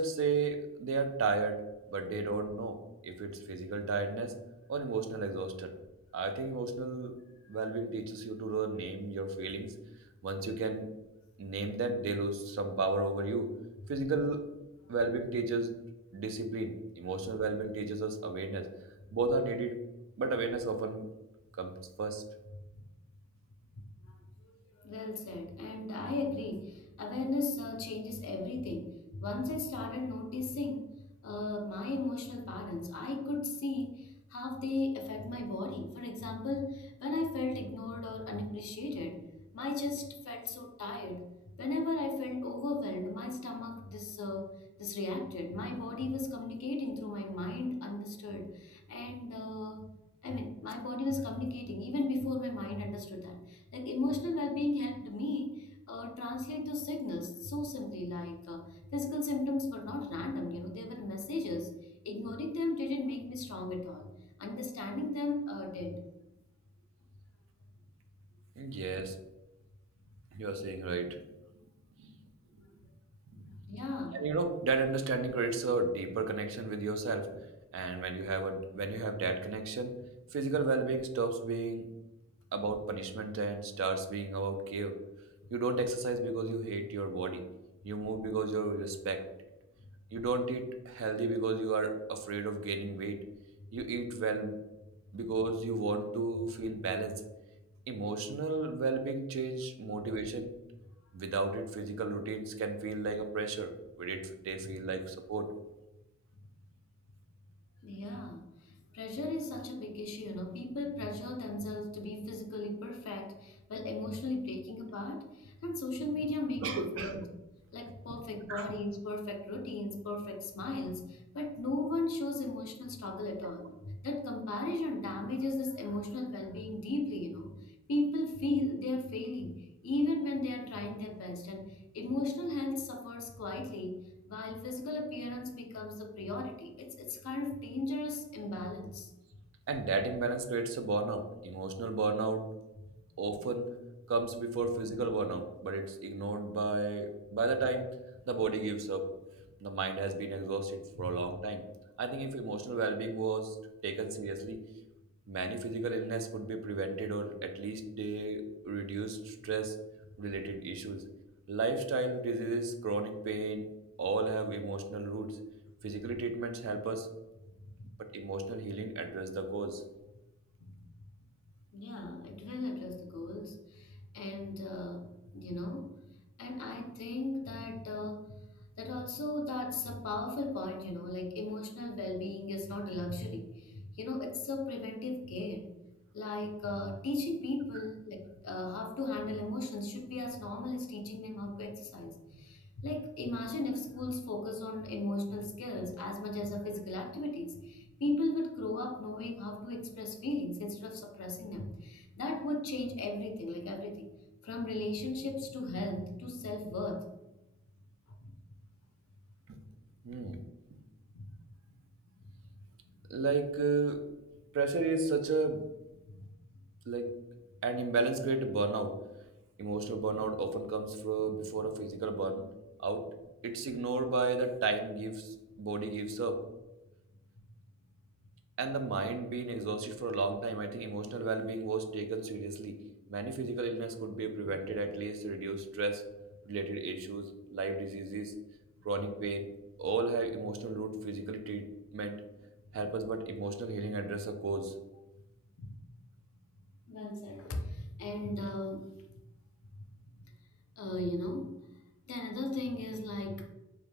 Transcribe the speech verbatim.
say they are tired, but they don't know if it's physical tiredness or emotional exhaustion. I think emotional well-being teaches you to name your feelings. Once you can name them, they lose some power over you. Physical well-being teaches discipline. Emotional well-being teaches us awareness. Both are needed, but awareness often comes first. Well said, and I agree. Awareness uh, changes everything. Once I started noticing uh, my emotional patterns, I could see how they affect my body. For example, when I felt ignored or unappreciated, my chest felt so tired. Whenever I felt overwhelmed, my stomach this uh, this reacted. My body was communicating through my mind understood, and uh, I mean, my body was communicating even before my mind understood that. Like emotional well-being helped me uh, translate those signals so simply. Like uh, physical symptoms were not random, you know, they were messages. Ignoring them didn't make me strong at all. Understanding them uh, did. Yes, you are saying right. Yeah. And you know that understanding creates a deeper connection with yourself. And when you have a when you have that connection, physical well-being stops being about punishment and starts being about care. You don't exercise because you hate your body. You move because you respect it. You don't eat healthy because you are afraid of gaining weight. You eat well because you want to feel balanced. Emotional well-being change motivation. Without it, physical routines can feel like a pressure. With it, they feel like support. Yeah, pressure is such a big issue. You know, people pressure themselves to be physically perfect while emotionally breaking apart, and social media makes it worse. Like perfect bodies, perfect routines, perfect smiles, but no one shows emotional struggle at all. That comparison damages this emotional well being deeply. You know, people feel they are failing even when they are trying their best, and emotional health suffers quietly while physical appearance becomes the priority. It's it's kind of dangerous imbalance. And that imbalance creates a burnout. Emotional burnout often comes before physical burnout, but it's ignored by by the time the body gives up. The mind has been exhausted for a long time. I think if emotional well-being was taken seriously, many physical illness would be prevented, or at least they reduced stress-related issues. Lifestyle diseases, chronic pain, all have emotional roots. Physical treatments help us, but emotional healing address the cause. Yeah, it will address the goals. And uh, you know and I think that uh, that also that's a powerful point. You know, like emotional well-being is not a luxury, you know, it's a preventive care. Like uh, teaching people like uh, how to handle emotions should be as normal as teaching them how to exercise. Like, imagine if schools focus on emotional skills as much as the physical activities. People would grow up knowing how to express feelings instead of suppressing them. That would change everything, like everything, from relationships to health to self worth. Hmm. Like uh, pressure is such a like an imbalance create burnout. Emotional burnout often comes from before a physical burnout. It's ignored by the time gives body gives up, and the mind being exhausted for a long time. I think emotional well-being was taken seriously. Many physical illness could be prevented, at least reduce stress related issues, life diseases, chronic pain, all have emotional root. Physical treatment help us, but emotional healing address a cause. Well said. And uh, uh, you know, the another thing is like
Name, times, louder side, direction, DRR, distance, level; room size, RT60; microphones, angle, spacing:
voice 1, 0.0-1.6 1.9-2.8 3.0-4.3 4.7-5.7 6.1-7.1 7.5-9.7 10.2-10.9 11.4-13.5 13.9-14.5 14.9-15.7 16.1-18.7 19.1-19.7 20.2-21.1 21.6-21.7 22.0-22.2 68.6-69.2 70.3-71.2 72.0-72.1 73.3-73.5 74.1-77.3 77.7-79.9 80.3-81.9 82.5-84.9 85.5-87.4 87.8-89.2 90.1-93.2 93.7-94.6 95.1-97.2 97.9-100.5 101.1-103.7 104.0-105.5 116.6-117.2 118.5-118.6 123.4-123.5 139.7-142.5 143.2-143.7 144.1-147.9 148.3-149.0 149.6-151.6 152.0-153.6 153.8-154.6 155.3-159.8 160.2-161.0 161.5-163.7 164.0-165.4 165.8-167.1 168.0-169.8 187.7-187.8 209.5-209.6 210.0-210.4 213.1-214.0 214.5-215.6 216.9-217.1 217.6-218.9 219.6-222.4 222.8-223.0 223.4-226.4 228.6-232.8 233.1-236.1 236.5-238.3 238.8-239.5 239.8-241.7 241.9-242.2 242.7-244.7, right 3 dB, 65° right, 7 dB, 0.3 m, -33 dB
voice 2, 23.7-24.2 24.5-28.9 29.2-30.9 31.2-39.2 39.5-41.3 41.6-49.9 50.2-61.7 62.0-64.1 64.4-66.0 72.6-72.7 73.5-74.2 99.9-100.0 107.8-117.3 117.7-127.5 127.9-134.0 134.3-139.1 167.6-167.8 170.6-170.7 171.7-175.1 175.3-175.9 176.4-178.3 178.8-185.7 186.1-204.1 204.4-207.0 208.2-208.3 210.2-210.4 211.1-211.3 216.1-216.2 233.0-233.1 245.6-245.8 246.9-248.9 250.8-251.5 252.1-253.5, left 2 dB, 80° left, 5 dB, 0.4 m, -37 dB
2.3 x 2.1 x 3.2 m, 0.96 s
head